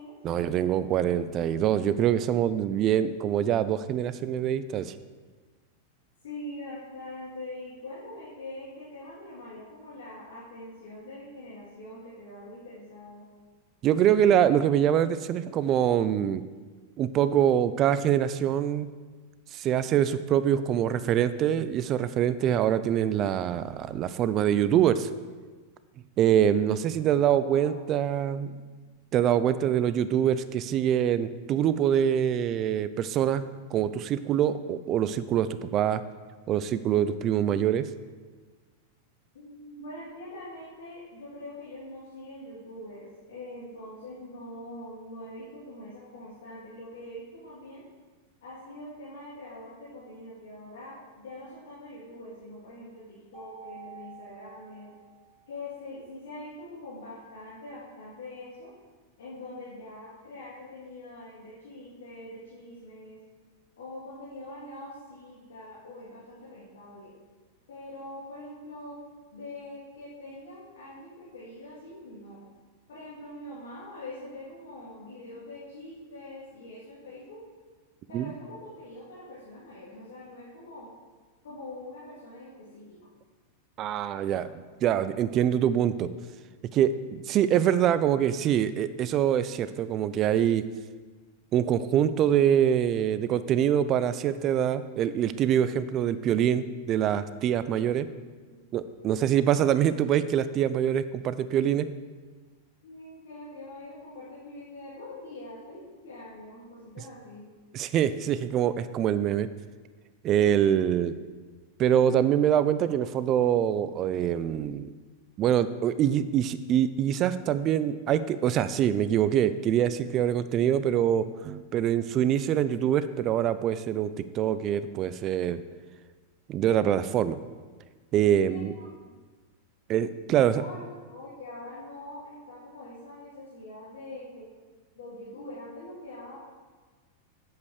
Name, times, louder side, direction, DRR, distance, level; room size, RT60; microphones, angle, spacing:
voice 1, 0.2-4.9 13.8-16.4 17.0-18.9 19.5-25.1 26.2-28.5 29.1-33.4 33.7-36.0 36.5-37.9 78.1-78.3 83.8-86.1 86.7-90.6 91.5-98.1 98.7-101.9 107.7-109.5 110.2-111.2 111.8-114.9 115.4-125.6 126.5-127.4 128.1-128.7 129.9-130.6, right 10 dB, 35° right, 13 dB, 0.5 m, -24 dB
voice 2, 6.2-13.2 27.4-27.7 28.3-28.6 39.3-47.8 48.4-54.9 55.5-58.7 59.2-63.2 63.8-67.1 67.7-69.0 69.3-72.4 72.9-77.4 78.1-80.9 81.4-83.0 98.4-98.6 102.8-107.4 128.4-129.1 130.3-134.5 134.9-136.5, left 1 dB, 90° left, -9 dB, 2.9 m, -43 dB
Mallet percussion, 53.3-55.6, right 6 dB, 15° right, 3.0 m, -48 dB
8.0 x 5.3 x 6.5 m, 1.4 s
supercardioid pair, 130°, 0 cm